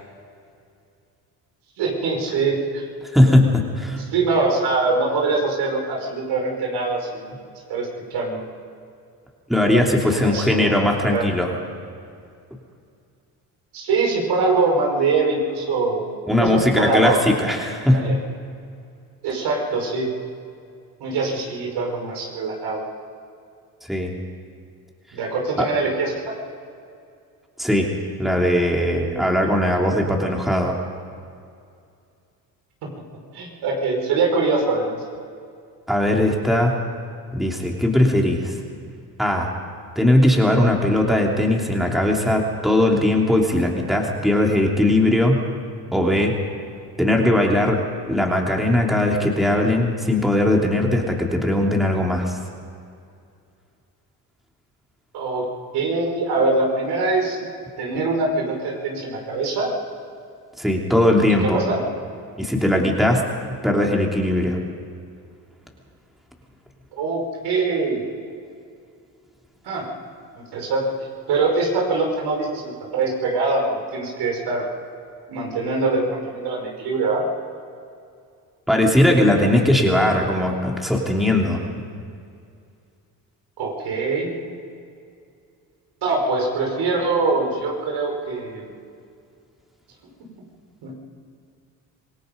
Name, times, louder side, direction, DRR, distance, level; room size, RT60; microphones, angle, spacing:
voice 1, 1.8-2.8 4.1-7.2 7.7-8.4 10.1-10.7 11.1-11.3 13.7-16.1 16.4-17.2 18.0-18.2 19.2-20.1 21.0-22.8 25.1-26.4 32.8-32.9 33.3-35.0 55.1-55.5 55.7-57.4 57.8-59.7 61.4-61.8 67.0-68.1 69.6-69.9 70.5-70.9 71.3-72.6 72.9-74.7 75.3-77.2 83.6-84.3 86.0-88.6 90.8-90.9, right 3 dB, 75° right, 1 dB, 5.5 m, -23 dB
voice 2, 3.1-4.0 9.5-11.6 16.3-18.2 23.9-24.1 25.6-25.7 27.6-27.9 28.2-30.8 35.9-36.7 37.3-38.5 39.2-39.5 39.9-45.4 45.9-46.4 47.0-52.4 60.6-61.6 62.4-64.6 78.7-81.9, left 1 dB, ahead, 0 dB, 3.1 m, -19 dB
26.5 x 18.5 x 5.3 m, 2.4 s
cardioid pair, 95°, 39 cm